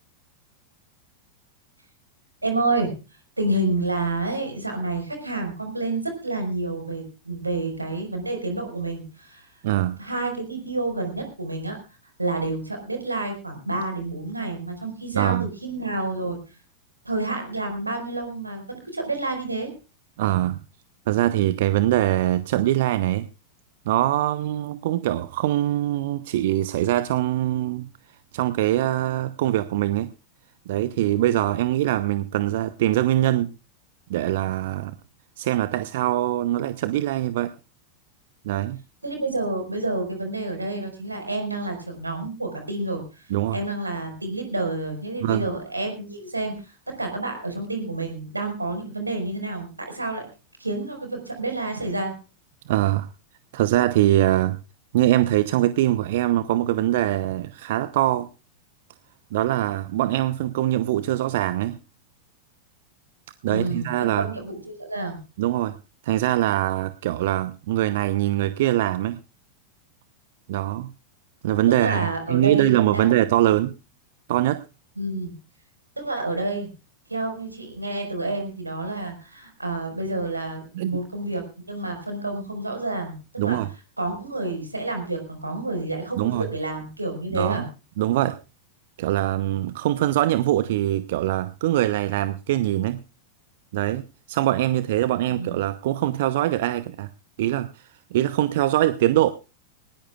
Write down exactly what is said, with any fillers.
Em ơi, tình hình là ấy, dạo này khách hàng complain rất là nhiều về về cái vấn đề tiến độ của mình. À, Hai cái tê pê ô gần nhất của mình á là đều chậm deadline khoảng ba đến bốn ngày, mà trong khi giao à, từ khi nào rồi, thời hạn làm bao nhiêu lâu mà vẫn cứ chậm deadline như thế. à. Thật ra thì cái vấn đề chậm deadline này nó cũng kiểu không chỉ xảy ra trong trong cái ờ, công việc của mình ấy. Đấy thì bây giờ em nghĩ là mình cần ra tìm ra nguyên nhân để là xem là tại sao nó lại chậm deadline như vậy. Đấy, Thế nên bây giờ bây giờ cái vấn đề ở đây đó chính là em đang là trưởng nhóm của cả team rồi, đúng rồi. em đang là team leader rồi. Thế thì bây Vâng. giờ em nhìn xem tất cả các bạn ở trong team của mình đang có những vấn đề như thế nào, tại sao lại khiến cho cái việc chậm deadline xảy ra. À, thật ra thì à, như em thấy trong cái team của em nó có một cái vấn đề khá là to. Đó là bọn em phân công nhiệm vụ chưa rõ ràng ấy. Đấy, thành Ừm, ra phân công là nhiệm vụ chưa rõ ràng. đúng rồi, thành ra là kiểu là người này nhìn người kia làm ấy. Đó là vấn Tức đề, là em ở nghĩ đây đây là một vấn là đề to lớn, to nhất. ừm, tức là ở đây theo như chị nghe từ em thì đó là à, bây giờ là cùng một công việc nhưng mà phân công không rõ ràng, tức Đúng rồi, là có người sẽ làm việc còn có người thì lại không đúng có rồi. việc để làm, kiểu như thế Đó, hả? đúng vậy. Kiểu là không phân rõ nhiệm vụ thì kiểu là cứ người này làm kia nhìn ấy. Đấy, xong bọn em như thế là bọn em kiểu là cũng không theo dõi được ai cả. Ý là ý là không theo dõi được tiến độ.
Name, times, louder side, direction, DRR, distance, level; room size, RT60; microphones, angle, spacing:
voice 1, 2.4-2.9 3.4-9.5 10.0-11.8 12.2-16.4 17.0-19.7 39.0-43.2 43.5-50.2 50.6-52.1 63.5-65.2 71.8-73.2 75.0-75.3 76.0-76.7 77.1-83.6 84.0-87.7 95.2-95.5, right 2 dB, 85° right, 5 dB, 4.9 m, -29 dB
voice 2, 9.6-10.0 15.2-15.5 20.2-20.6 21.1-23.3 23.9-27.9 28.3-30.1 30.7-33.5 34.1-34.9 35.4-37.5 38.4-38.8 43.3-43.6 45.2-45.5 52.7-53.1 53.5-54.6 54.9-58.3 59.3-61.8 63.4-64.3 65.4-65.7 66.0-69.2 70.5-70.9 71.4-73.7 74.3-74.6 80.8-81.0 83.4-83.7 86.2-86.5 87.3-87.6 88.0-88.4 89.0-93.0 93.7-94.0 94.3-97.1 97.4-99.3, right 14 dB, 55° right, 14 dB, 0.8 m, -23 dB
19.5 x 19.0 x 2.4 m, 0.32 s
figure-of-eight pair, 90°, 0 cm